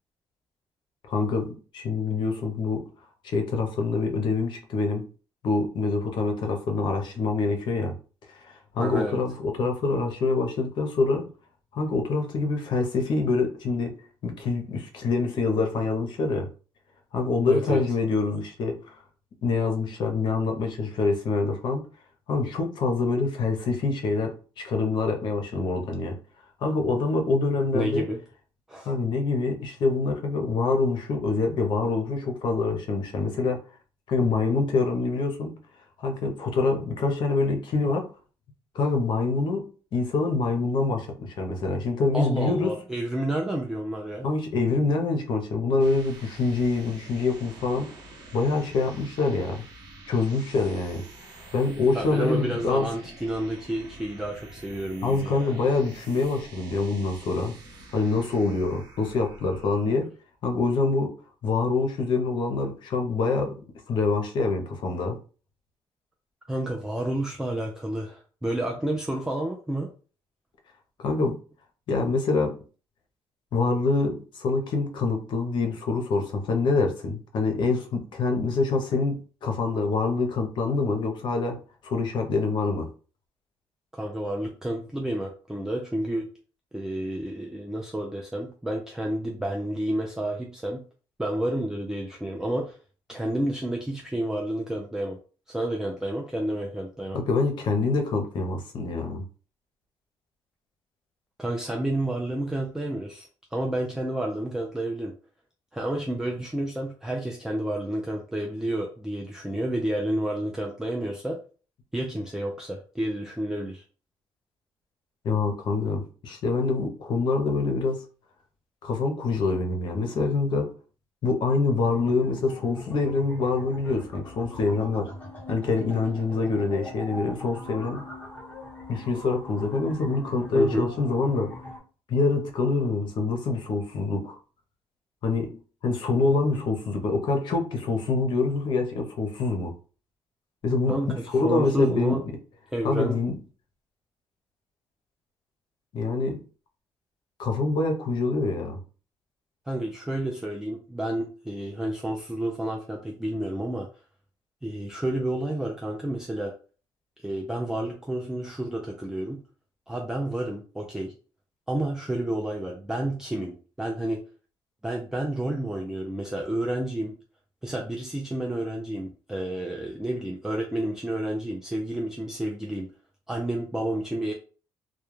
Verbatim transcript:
Kanka şimdi biliyorsun bu şey taraflarında bir ödevim çıktı benim. Bu Mezopotamya taraflarını araştırmam gerekiyor ya. Kanka Kanka o evet. taraf o tarafları araştırmaya başladıktan sonra kanka o taraftaki bir felsefi böyle şimdi kil, üst, killerin üstüne yazılar falan yazmışlar ya. Kanka onları Evet evet. tercüme ediyoruz işte ne yazmışlar, ne anlatmaya çalışmışlar resimlerde falan. Kanka çok fazla böyle felsefi şeyler, çıkarımlar yapmaya başladım oradan ya. Kanka o adamlar o Ne dönemlerde gibi? hani ne gibi? İşte bunlar kanka varoluşu, özellikle varoluşu çok fazla araştırmışlar. Mesela kanka maymun teoremini biliyorsun. Kanka fotoğraf birkaç tane böyle kili var. Kanka maymunu insanın maymundan başlatmışlar mesela. Şimdi tabii biz Allah Allah. biliyoruz Evrimi nereden biliyor onlar ya? ama hiç evrim nereden çıkarmışlar? Bunlar böyle bir düşünceyi, bu düşünce yapımı falan bayağı şey yapmışlar ya. Çözmüşler yani. Ben o Ben, ben açıdan ama böyle biraz daha az antik Yunan'daki şeyi daha çok seviyorum Az gibi kanka ya. bayağı bir düşünmeye başladım ya bundan sonra. Hani nasıl oluyor, nasıl yaptılar falan diye. Kanka o yüzden bu varoluş üzerine olanlar şu an bayağı revaçta ya benim kafamda. Kanka varoluşla alakalı. Böyle aklında bir soru falan var mı? Kanka ya mesela varlığı sana kim kanıtladı diye bir soru sorsam sen ne dersin? Hani en son, kend- mesela şu an senin kafanda varlığı kanıtlandı mı yoksa hala soru işaretlerin var mı? Kanka varlık kanıtlı benim aklımda. Çünkü eee, nasıl desem ben kendi benliğime sahipsem ben varımdır diye düşünüyorum. Ama kendim dışındaki hiçbir şeyin varlığını kanıtlayamam. Sana da kanıtlayamam, kendime de kanıtlayamam. Kanka bence kendini de kanıtlayamazsın ya. Kanka sen benim varlığımı kanıtlayamıyorsun. Ama ben kendi varlığımı kanıtlayabilirim. Ha, ama şimdi böyle düşünürsem herkes kendi varlığını kanıtlayabiliyor diye düşünüyor ve diğerlerinin varlığını kanıtlayamıyorsa ya kimse yoksa diye de düşünülebilir. Ya kanka işte ben de bu konularda böyle biraz kafam kurcalıyor benim ya. Mesela kanka bu aynı varlığı mesela sonsuz evrenin varlığı biliyorsun. Kanka, sonsuz evren var. Hani kendi inancımıza göre de şeye de göre sonsuz evren düşüncesi var aklımıza. Kanka mesela bunu Hı kanıtlamaya hı. çalıştığım zaman da bir ara tıkanıyorum ya. Mesela nasıl bir sonsuzluk? Hani hani sonu olan bir sonsuzluk var. O kadar çok ki sonsuz mu diyoruz yoksa gerçekten sonsuz mu? Mesela bu, bu Kanka soru da sonsuz mesela olan benim kanka evren din yani kafamı bayağı kurcalıyor ya. kanka şöyle söyleyeyim ben e, hani sonsuzluğu falan filan pek bilmiyorum ama e, şöyle bir olay var kanka mesela e, ben varlık konusunda şurada takılıyorum. Abi ben varım okey ama şöyle bir olay var ben kimim? Ben hani ben ben rol mü oynuyorum? Mesela öğrenciyim. Mesela birisi için ben öğrenciyim. Ee, ne bileyim öğretmenim için öğrenciyim. Sevgilim için bir sevgiliyim. Annem babam için bir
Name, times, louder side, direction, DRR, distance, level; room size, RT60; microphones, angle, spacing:
voice 1, 1.1-2.8 3.2-5.1 5.4-8.0 8.3-11.3 11.7-16.5 17.1-19.0 19.4-21.9 22.3-26.2 26.6-28.1 28.9-33.6 34.1-35.5 36.0-38.1 38.7-42.7 44.2-47.9 48.3-49.6 50.1-51.0 51.5-52.9 55.0-57.5 57.9-60.1 60.4-61.1 61.4-63.5 63.9-65.2 71.0-71.4 71.9-72.6 73.5-82.9 97.1-99.2 115.2-118.0 118.8-120.7 121.2-125.1 125.5-128.0 128.9-131.5 132.1-134.4 135.2-139.7 140.6-142.2 142.8-143.3 145.9-146.4 147.4-148.8, left 3 dB, 65° left, 3 dB, 0.6 m, -25 dB
voice 2, 8.8-9.2 17.5-17.8 27.7-28.2 28.7-28.9 42.1-44.3 51.9-55.5 66.5-69.9 83.9-86.3 86.7-90.8 91.2-92.8 93.1-95.2 95.5-97.2 101.4-105.1 105.7-111.4 111.9-113.8 130.5-130.9 140.9-142.2 142.7-143.2 149.7-153.9 154.6-156.5 157.2-159.4 159.9-161.1 161.7-163.5 163.8-164.2 164.8-167.1 167.6-172.9 173.3-174.3, right 1 dB, 5° right, 0 dB, 0.4 m, -30 dB
sound 1, 45.5-60.1, right 2 dB, 55° right, 0.9 m, -47 dB
sound 2, 121.8-131.8, left 2 dB, 20° left, 1.0 m, -41 dB
2.3 x 2.1 x 3.0 m, 0.38 s
cardioid pair, 95°, 9 cm